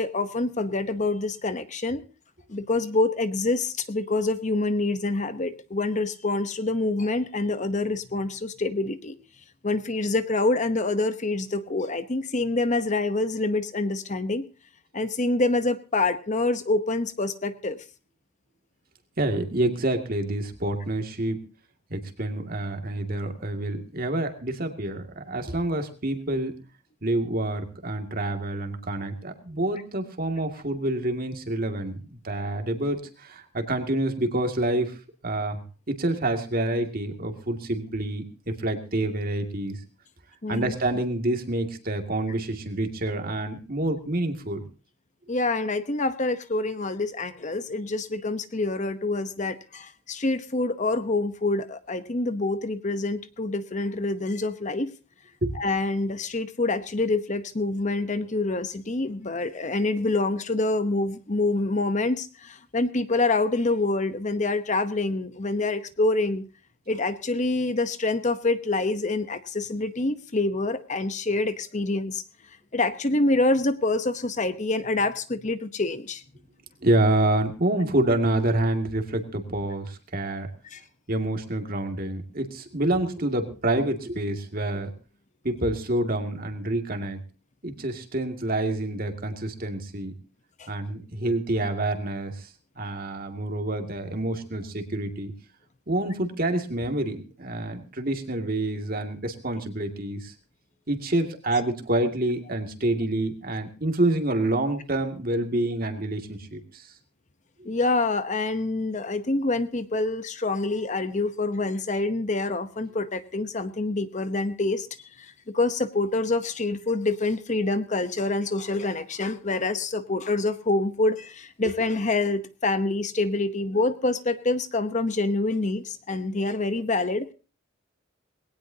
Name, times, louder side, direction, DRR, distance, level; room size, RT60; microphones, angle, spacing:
voice 1, 0.0-2.0 2.5-9.1 9.6-14.5 14.9-17.8 40.4-40.7 45.3-54.9 55.5-66.4 66.9-72.2 72.7-76.2 80.6-80.8 90.6-90.7 107.6-114.9 115.2-127.3, left 2 dB, 35° left, 11 dB, 0.9 m, -26 dB
voice 2, 19.2-21.4 21.9-26.6 27.0-34.9 35.2-39.8 40.5-44.7 55.4-55.5 76.8-80.5 81.1-84.9 85.4-87.2 87.6-90.1 90.7-92.5 92.8-95.3 95.9-100.3 100.9-106.8, right 1 dB, 45° right, 5 dB, 2.3 m, -27 dB
20.5 x 18.0 x 2.8 m, 0.35 s
head